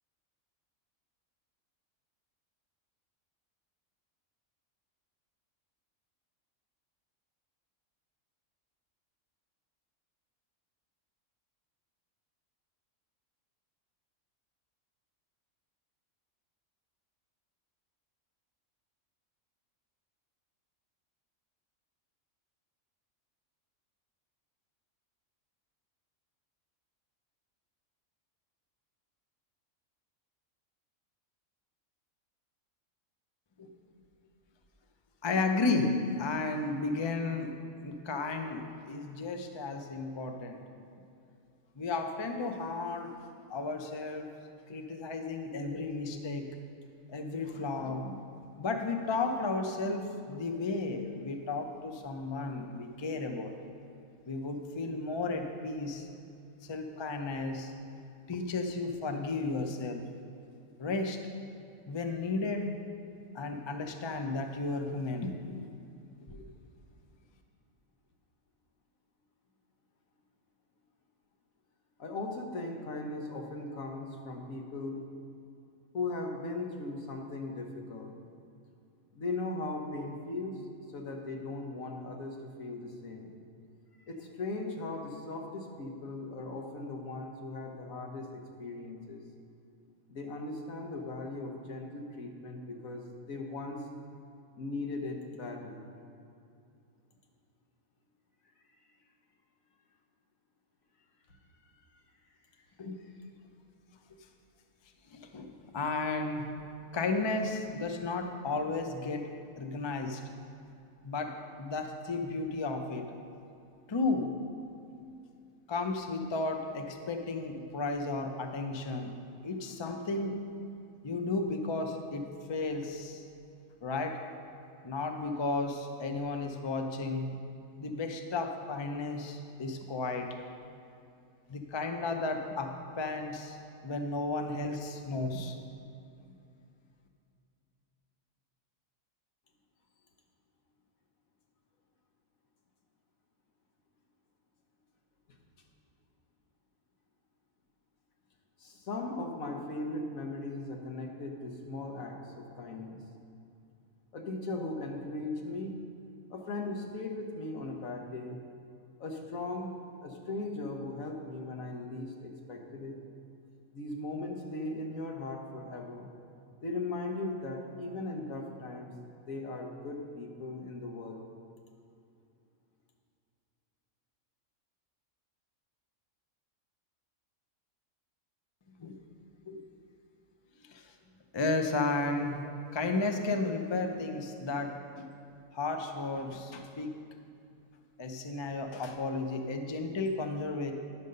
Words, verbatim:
I agree, and begin kind is just as important. We often to harm ourselves, criticizing every mistake, every flaw, but we talk ourselves the way we talk to someone we care about. We would feel more at peace. Self kindness teaches you forgive yourself, rest when needed, and understand that you are human. I also think kindness often comes from people who have been through something difficult. They know how pain feels so that they don't want others to feel the same. It's strange how the softest people are often the ones who have the hardest experiences. They understand the value of gentle treatment because they once needed it badly. And kindness does not always get recognized, but that's the beauty of it. True comes without expecting praise or attention. It's something you do because it feels right, not because anyone is watching. The best of kindness is quiet, the kind of that happens when no one else knows. Some of my favorite memories are connected to small acts of kindness. A teacher who encouraged me, a friend who stayed with me on a bad day, a strong a stranger who helped me when I least expected it. These moments stay in your heart forever. They remind you that even in tough times, they are good people in the world. Yes, and kindness can repair things that harsh words speak. A scenario apology, a gentle conservation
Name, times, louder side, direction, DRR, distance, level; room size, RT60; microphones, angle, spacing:
voice 1, 35.2-37.5 37.8-40.6 41.8-43.1 43.5-44.3 44.7-46.5 47.1-48.3 48.6-53.5 54.3-56.1 56.6-57.7 58.3-60.0 60.8-61.2 61.9-62.7 63.3-65.7 66.3-66.5 102.8-103.0 105.1-106.5 106.9-109.3 109.6-110.2 111.0-113.1 113.9-114.4 115.7-119.1 119.4-120.4 121.0-123.2 123.8-124.2 124.8-127.4 127.8-130.3 131.5-135.6 178.8-179.0 179.5-179.6 180.7-180.9 181.3-182.4 182.7-185.1 185.5-187.0 188.0-190.7, left 3 dB, 35° left, 5 dB, 0.4 m, -33 dB
voice 2, 72.0-75.0 75.9-78.1 79.1-80.6 80.9-83.3 84.1-89.2 90.1-93.9 94.5-95.8 101.3-101.4 101.8-101.9 145.3-145.4 148.6-153.0 154.1-155.8 156.3-158.4 159.0-159.7 160.0-163.0 163.7-166.1 166.6-168.9 169.3-171.2, left 2 dB, 75° left, 2 dB, 1.5 m, -38 dB
10.0 x 5.3 x 6.5 m, 2.5 s
omnidirectional pair, 1.4 m